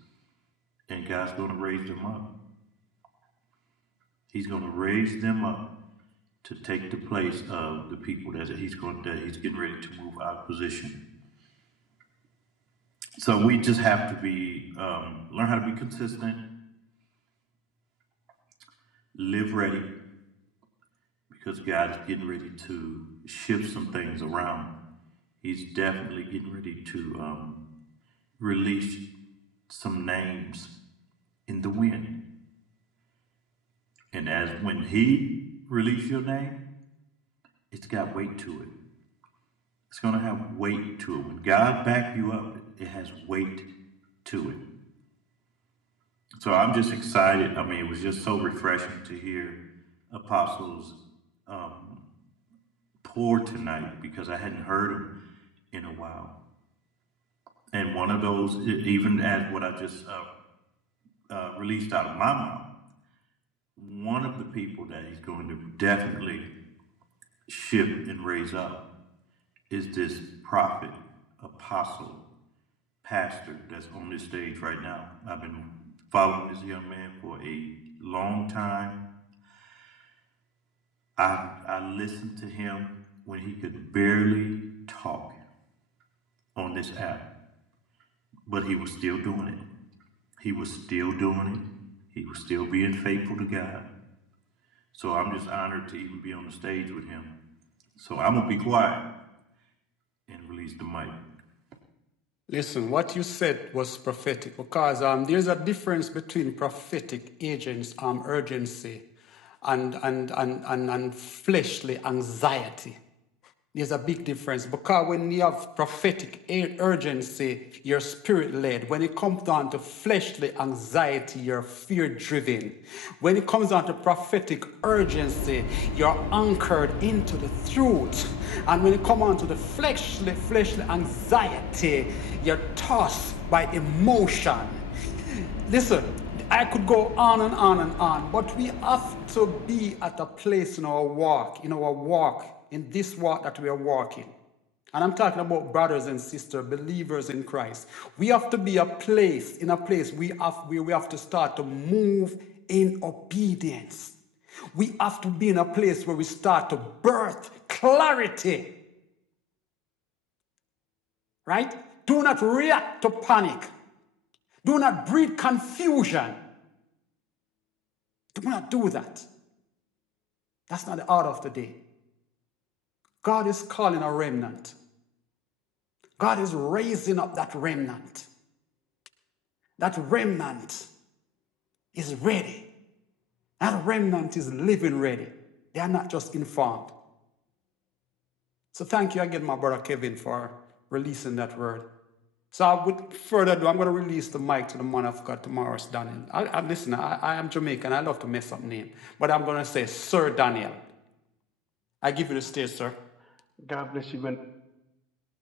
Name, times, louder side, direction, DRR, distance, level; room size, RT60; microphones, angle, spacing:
voice 1, 0.9-2.2 4.3-5.6 6.4-10.9 13.2-16.3 19.1-19.8 21.4-24.7 25.4-27.6 28.4-29.0 29.7-30.7 31.5-32.0 34.1-35.3 35.7-36.6 37.7-38.7 39.9-42.4 42.8-43.5 44.3-44.6 46.3-49.5 50.1-50.9 51.5-52.0 53.0-55.1 55.7-56.3 57.7-60.3 61.3-62.6 63.8-66.4 67.5-68.7 69.7-70.9 71.4-72.2 73.0-75.7 76.1-77.7 78.0-78.9 79.6-80.0 81.2-82.9 83.3-84.5 84.9-85.2 86.6-87.2 88.5-89.6 90.4-91.6 92.2-93.8 94.9-97.3 98.0-99.0 100.3-101.1, right 5 dB, 50° right, -1 dB, 4.1 m, -29 dB
voice 2, 102.5-109.0 109.4-113.0 113.7-117.6 117.8-144.2 144.9-152.3 152.7-154.1 154.5-157.4 157.7-158.6 161.5-161.7 162.1-163.7 164.6-166.3 168.4-169.1 170.7-171.7 173.2-174.6 176.2-178.2 179.8-180.9 182.0-182.6 183.6-185.3 185.7-186.8 188.7-190.5 190.9-191.8 192.5-200.8 202.0-202.9, left 11 dB, 45° left, 12 dB, 1.0 m, -26 dB
Subway metro underground, 124.8-140.2, left 4 dB, 80° left, 3.7 m, -33 dB
voice 3, 203.2-204.4, left 1 dB, 5° left, 5 dB, 1.7 m, -36 dB
22.0 x 18.5 x 3.1 m, 0.90 s
hypercardioid pair, 90°, 0 cm